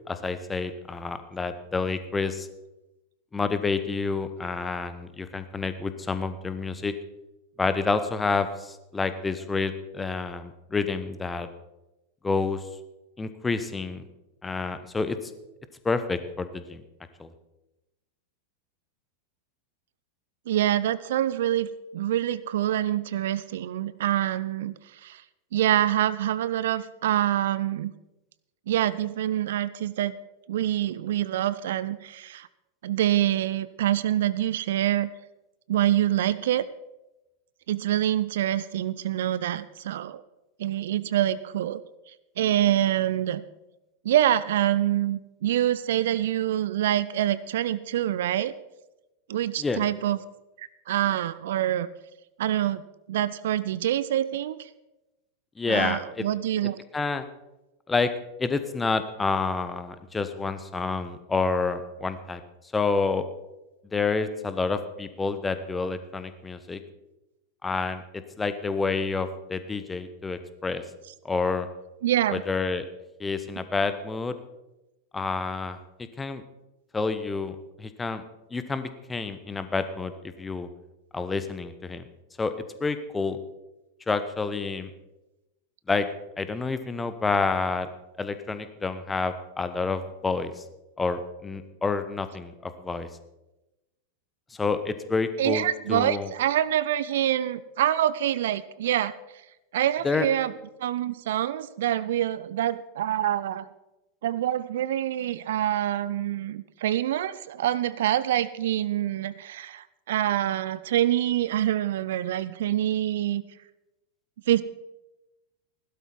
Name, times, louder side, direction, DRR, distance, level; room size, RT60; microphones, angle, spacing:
voice 1, 0.1-2.5 3.3-6.9 7.6-11.5 12.2-12.6 13.2-14.1 14.4-15.3 15.8-16.8 17.2-17.3 49.6-49.8 55.6-56.3 56.9-57.3 57.9-58.1 58.4-62.4 62.7-63.2 63.9-66.8 67.6-70.8 71.2-71.7 72.3-72.9 73.2-74.3 75.1-75.8 76.2-76.4 76.9-78.2 78.5-80.1 80.4-80.7 81.1-82.0 82.4-82.5 82.8-83.4 84.1-84.9 85.9-86.1 86.4-87.9 88.2-90.6 91.0-93.1 94.5-96.3 100.0-100.3, left 4 dB, 15° left, 11 dB, 1.1 m, -28 dB
voice 2, 20.5-21.7 21.9-25.2 25.5-27.9 28.7-30.1 30.5-32.5 32.8-35.1 35.7-36.7 37.7-40.2 40.6-41.8 42.1-43.4 44.0-48.5 49.3-50.2 50.6-51.9 52.4-52.8 53.1-54.7 55.7-56.8 72.0-72.4 95.4-99.1 99.7-100.5 100.8-103.7 104.2-113.4 114.5-114.6, right 12 dB, 60° right, 17 dB, 0.5 m, -26 dB
16.0 x 12.0 x 4.5 m, 0.98 s
figure-of-eight pair, 90°, 0 cm